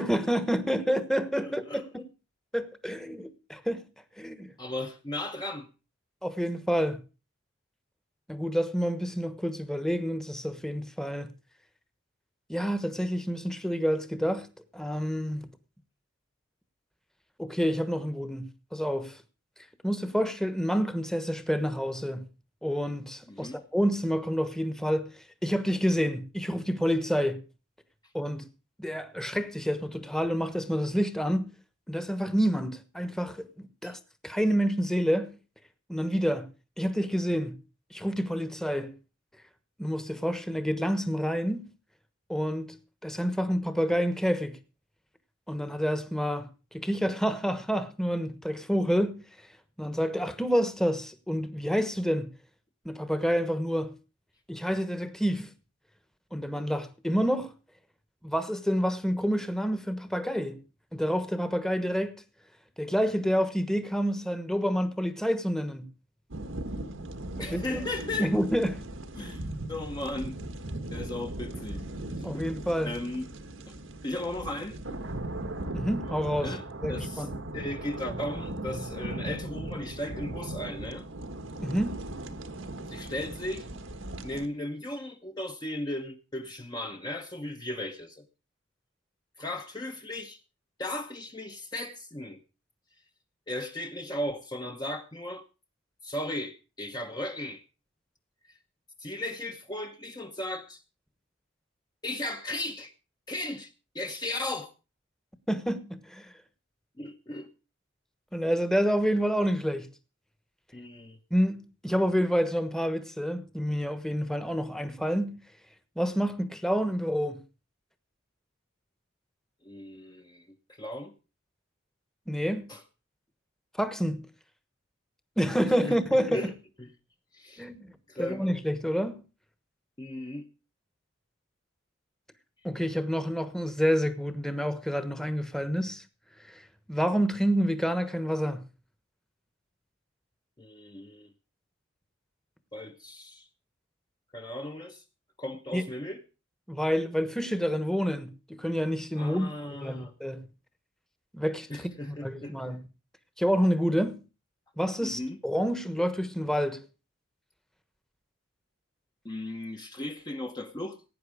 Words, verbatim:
Aber nah dran. Auf jeden Fall. Na gut, lass mich mal ein bisschen noch kurz überlegen. Und es ist auf jeden Fall, ja, tatsächlich ein bisschen schwieriger als gedacht. Ähm, okay, ich habe noch einen guten. Pass auf. Du musst dir vorstellen, ein Mann kommt sehr, sehr spät nach Hause. Und aus Mhm. seinem Wohnzimmer kommt auf jeden Fall, ich habe dich gesehen, ich rufe die Polizei. Und der erschreckt sich erstmal total und macht erstmal das Licht an. Und da ist einfach niemand. Einfach, das keine Menschenseele. Und dann wieder, ich habe dich gesehen, ich rufe die Polizei. Du musst dir vorstellen, er geht langsam rein und da ist einfach ein Papagei im Käfig. Und dann hat er erstmal gekichert, hahaha, nur ein Drecksvogel. Und dann sagt er, ach, du warst das. Und wie heißt du denn? Und der Papagei einfach nur, ich heiße Detektiv. Und der Mann lacht immer noch. Was ist denn was für ein komischer Name für ein Papagei? Und darauf der Papagei direkt, der gleiche, der auf die Idee kam, seinen Dobermann Polizei zu nennen. Verstehst du? Oh Mann, der ist auch witzig. Auf jeden Fall. Ähm, ich habe auch noch einen. Mhm, hau raus. Ja, Sehr das gespannt. äh, geht darum, dass äh, eine ältere Oma, die steigt in den Bus ein. Ne? Mhm. Sie stellt sich neben einem jungen, gut aussehenden, hübschen Mann, ne? So wie wir welche sind. Fragt höflich, darf ich mich setzen? Er steht nicht auf, sondern sagt nur, sorry, ich habe Rücken. Sie lächelt freundlich und sagt, ich hab Krieg. Kind, jetzt steh auf. Und also der ist auf jeden Fall auch nicht schlecht. Hm. Hm, Ich habe auf jeden Fall jetzt noch ein paar Witze, die mir auf jeden Fall auch noch einfallen. Was macht ein Clown im Büro? Hm, Clown? Nee, Faxen. Der ist auch nicht schlecht, oder? Hm. Okay, ich habe noch, noch einen sehr, sehr guten, der mir auch gerade noch eingefallen ist. Warum trinken Veganer kein Wasser? Hm. Weil es keine Ahnung ist. Kommt aus dem Nee, Himmel. weil, weil Fische darin wohnen. Die können ja nicht den Hoden Ah. äh, wegtrinken, sag ich mal. Ich habe auch noch eine gute. Was ist Mhm. orange und läuft durch den Wald? Hm, Sträfling auf der Flucht.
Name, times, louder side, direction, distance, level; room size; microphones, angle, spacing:
voice 1, 0.0-2.0 2.5-3.8 4.2-4.5 6.2-7.0 8.3-11.3 12.5-14.5 14.7-15.5 17.4-19.2 19.8-22.3 22.6-25.1 25.4-27.4 28.1-28.5 28.8-31.5 31.9-35.4 35.9-36.5 36.8-37.6 37.9-38.9 39.8-41.7 42.3-42.8 43.0-44.6 45.5-49.2 49.8-52.3 52.8-53.9 54.5-55.5 56.3-57.5 58.2-60.6 60.9-62.2 62.8-65.9 67.4-67.8 68.2-68.8 72.2-72.9 75.7-76.6 76.8-77.3 81.6-82.0 105.5-106.3 108.3-109.9 111.3-115.4 116.0-117.4 122.3-122.7 123.8-124.2 125.4-126.5 127.6-127.9 128.2-129.2 132.6-136.0 136.4-138.6 145.7-145.9 146.7-150.4 151.3-152.8 153.4-154.2 154.8-156.8, equal, 5° left, 1.1 m, -28 dB
voice 2, 1.4-1.9 4.6-5.7 23.3-23.6 33.8-33.9 67.4-68.3 69.1-69.4 69.7-70.4 70.9-71.8 72.2-72.4 72.8-73.3 74.0-74.8 76.4-77.3 77.5-81.0 82.9-83.7 84.2-88.2 89.4-90.4 90.8-92.4 93.5-95.4 96.0-97.6 99.0-100.8 102.0-102.9 103.3-104.7 107.0-107.5 110.7-111.2 119.6-121.1 122.7-122.8 125.8-126.0 126.3-126.5 126.8-126.9 127.3-127.7 128.1-128.5 130.0-130.5 140.6-141.3 142.7-143.5 144.3-145.0 145.4-146.2 149.2-150.1 151.7-152.8 155.0-155.4 159.2-161.0, left 1 dB, 20° left, 0.9 m, -36 dB
sound 1, 66.3-84.5, right 1 dB, 85° right, 1.6 m, -38 dB
17.0 x 9.3 x 4.9 m
head